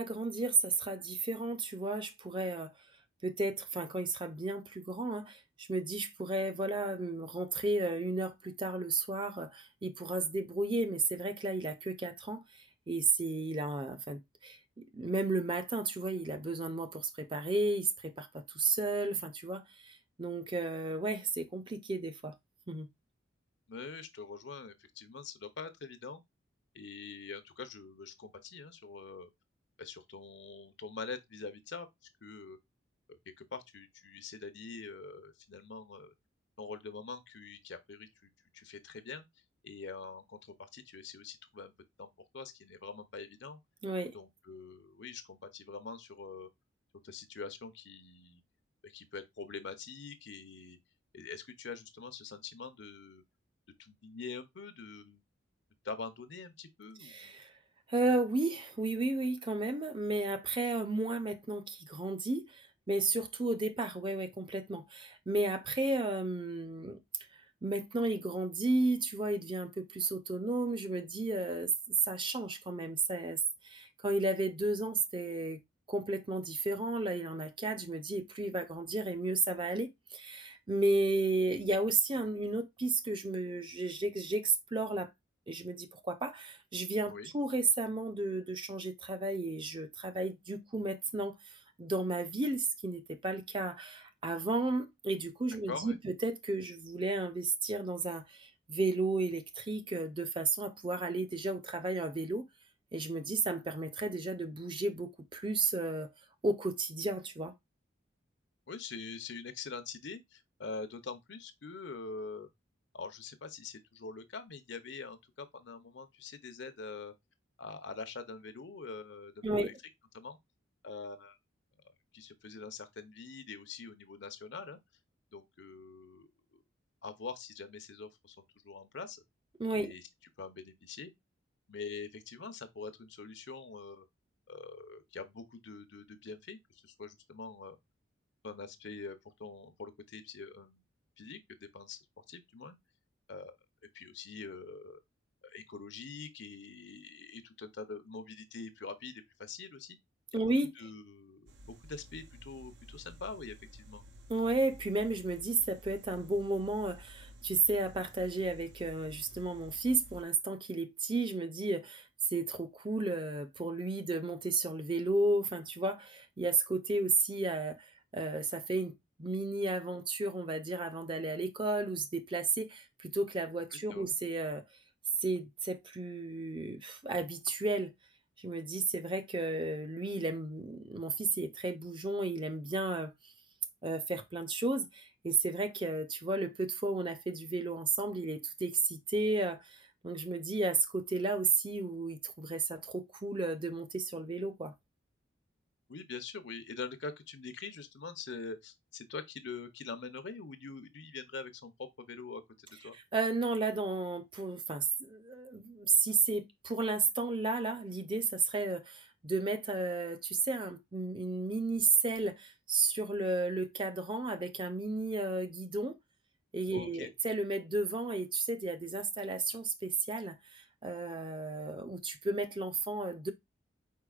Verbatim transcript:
grandir, ça sera différent, tu vois? Je pourrais, heu, peut-être enfin, quand il sera bien plus grand, hein, je me dis: «Je pourrais, voilà, mmh, rentrer, heu, une heure plus tard le soir, heu, il pourra se débrouiller». Mais c'est vrai que là, il a que quatre ans et c'est il a enfin, même le matin, tu vois, il a besoin de moi pour se préparer, il se prépare pas tout seul, enfin, tu vois? Donc heu, ouais, c'est compliqué des fois. Mmh mh. Oui, oui, je te rejoins, effectivement, ça doit pas être évident et en tout cas, je, bah, je compatis, hein, sur, heu, bah, sur ton ton mal-être vis-à-vis de ça puisque, heu, quelque part tu tu essaies d'allier, heu, finalement, heu, ton rôle de maman qui qui a priori tu tu tu fais très bien et en contrepartie, tu essaies aussi de trouver un peu de temps pour toi, ce qui n'est vraiment pas évident. Oui. Donc heu, oui, je compatis vraiment sur, heu, sur ta situation qui, bah, qui peut être problématique et et est-ce que tu as justement ce sentiment de de t'oublier un peu, de de t'abandonner un petit peu ou? Heu, oui, oui, oui, oui, quand même, mais après, heu, moins maintenant qu'il grandit, mais surtout au départ, ouais, ouais, complètement. Mais après, hem, maintenant il grandit, tu vois, il devient un peu plus autonome, je me dis, heu, ç ça change quand même, ça s quand il avait deux ans, c'était complètement différent. Là, il en a quatre, je me dis: «Et plus il va grandir et mieux ça va aller». Mais il y a aussi un une autre piste que je me j'e j'ex j'explore là et je me dis: «Pourquoi pas?» Je viens Oui, tout récemment de de changer de travail et je travaille du coup maintenant dans ma ville, ce qui n'était pas le cas avant et du coup, je me d'accord, dis: ouais. «Peut-être que je voulais investir dans un vélo électrique, heu, de façon à pouvoir aller déjà au travail à vélo» et je me dis: «Ça me permettrait déjà de bouger beaucoup plus, heu, au quotidien», tu vois? Oui, c'est c'est une excellente idée, heu, d'autant plus que, heu, alors je ne sais pas si c'est toujours le cas, mais il y avait en tout cas pendant un moment, tu sais, des aides, heu, à à l'achat d'un vélo, heu, d'un vélo Oui, électrique notamment, heu, qui se faisaient dans certaines villes et aussi au niveau national, hein. Donc, heu, à voir si jamais ces offres sont toujours en place oui, et si tu peux en bénéficier. Mais effectivement, ça pourrait être une solution, heu heu, qui a beaucoup de de de bienfaits, que ce soit justement, heu, un aspect, heu, pour ton pour le côté psy heu, physique, dépenses sportives du moins, heu et puis aussi, heu, écologique et et tout un tas de mobilités plus rapides et plus faciles aussi. Il y a beaucoup oui. de beaucoup d'aspects plutôt plutôt sympas, oui, effectivement. Ouais, et puis même je me dis ça peut être un bon moment, heu, tu sais, à partager avec, heu, justement mon fils. Pour l'instant qu'il est petit, je me dis, heu, c'est trop cool, heu, pour lui de monter sur le vélo, enfin, tu vois? Il y a ce côté aussi, heu heu, ça fait une mini aventure, on va dire, avant d'aller à l'école ou se déplacer, plutôt que la Oui, c'est voiture où vrai. c'est, heu, c'est c'est plus pff, habituel. Je me dis: «C'est vrai que lui, il aime» mon fils, il est très bougeon et il aime bien, heu heu, faire plein de choses et c'est vrai que, tu vois, le peu de fois où on a fait du vélo ensemble, il est tout excité, heu, donc je me dis à ce côté-là aussi où il trouverait ça trop cool, heu, de monter sur le vélo, quoi. Oui, bien sûr, oui et dans le cas que tu me décris justement, c'est c'est toi qui le qui l'emmènerais ou lui lui, il viendrait avec son propre vélo à côté de toi? Heu, non, là, dans pour enfin, s heu, si c'est pour l'instant, là là, l'idée, ça serait, heu, de mettre, heu, tu sais, un une mini selle sur le le cadran avec un mini, heu, guidon OK, et tu sais, le mettre devant et tu sais, il y a des installations spéciales, heu, où tu peux mettre l'enfant, heu,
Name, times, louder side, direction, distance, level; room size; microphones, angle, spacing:
voice 1, 0.0-2.7 3.2-12.4 12.9-14.6 14.9-22.4 22.7-22.9 43.8-44.1 57.0-57.5 57.9-67.0 67.6-71.7 72.1-75.6 75.9-85.1 85.5-102.5 102.9-106.1 106.4-107.5 119.4-119.7 129.6-129.9 150.3-150.7 154.3-162.0 162.3-174.6 175.2-177.9 178.4-183.1 183.8-194.7 203.1-216.0 216.5-223.3, right 3 dB, 25° right, 0.5 m, -33 dB
voice 2, 23.7-26.2 26.7-29.3 29.8-31.9 32.2-32.6 33.1-36.1 36.6-39.3 39.6-40.4 40.7-41.7 42.0-43.6 44.1-46.5 47.0-48.4 48.8-50.8 51.1-53.2 53.8-55.2 55.8-57.4 87.1-87.3 95.7-96.0 108.7-112.5 112.9-117.1 117.6-119.7 120.1-120.4 120.8-121.4 122.1-124.8 125.3-126.6 127.0-129.2 129.7-130.0 130.4-131.1 131.7-134.0 134.5-137.8 138.4-140.8 141.2-142.0 142.3-142.8 143.3-143.6 143.9-145.0 145.4-150.0 150.3-150.5 150.8-151.5 151.8-154.0 173.7-174.1 195.9-203.0 216.7-217.1, left 4 dB, 65° left, 0.7 m, -44 dB
sound 1, 151.5-160.2, equal, 70° right, 0.6 m, -54 dB
4.6 x 4.5 x 2.3 m
head